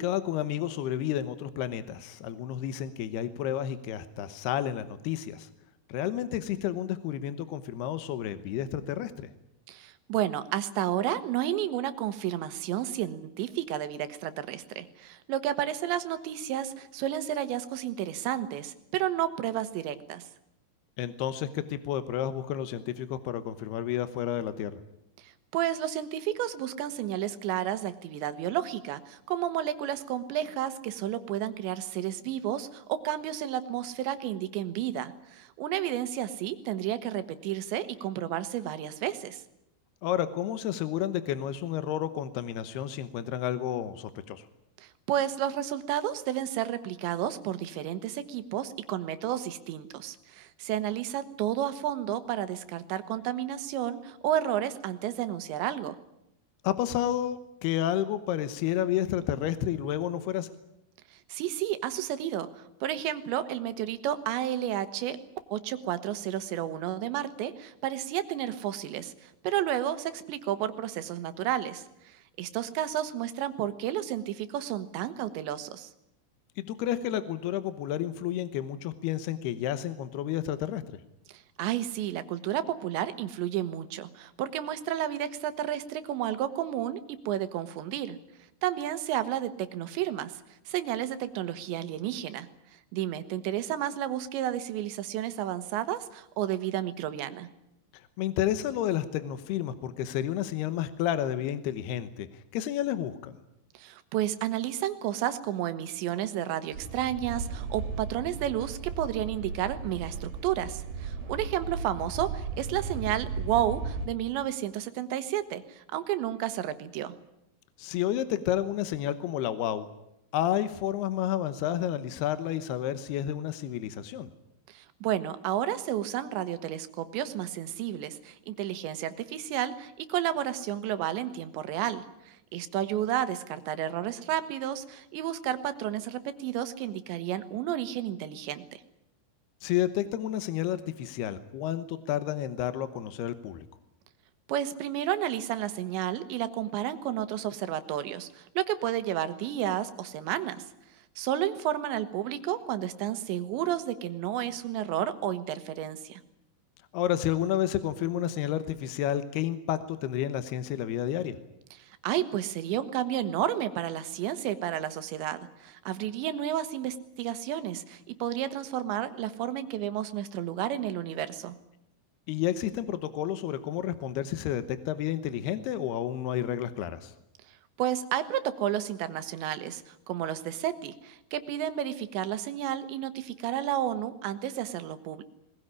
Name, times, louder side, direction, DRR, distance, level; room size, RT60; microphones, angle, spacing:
voice 1, 0.0-5.5 5.9-9.3 21.0-24.7 40.0-44.4 56.6-60.5 76.6-80.8 98.2-103.3 117.8-119.9 120.3-124.3 139.6-143.6 156.9-161.4 172.3-177.1, left 11 dB, 75° left, 12 dB, 2.8 m, -30 dB
voice 2, 9.7-20.3 25.2-39.4 44.8-56.0 61.1-65.2 65.5-75.9 81.6-88.2 88.6-90.4 90.7-92.5 92.9-97.5 103.8-117.2 124.7-138.8 144.5-150.7 151.2-156.2 161.9-171.6 177.8-185.2, right 12 dB, 80° right, 11 dB, 3.4 m, -31 dB
sound 1, 106.7-114.1, right 4 dB, 60° right, 4.6 m, -36 dB
21.0 x 20.0 x 10.0 m, 0.84 s
omnidirectional pair, 5.2 m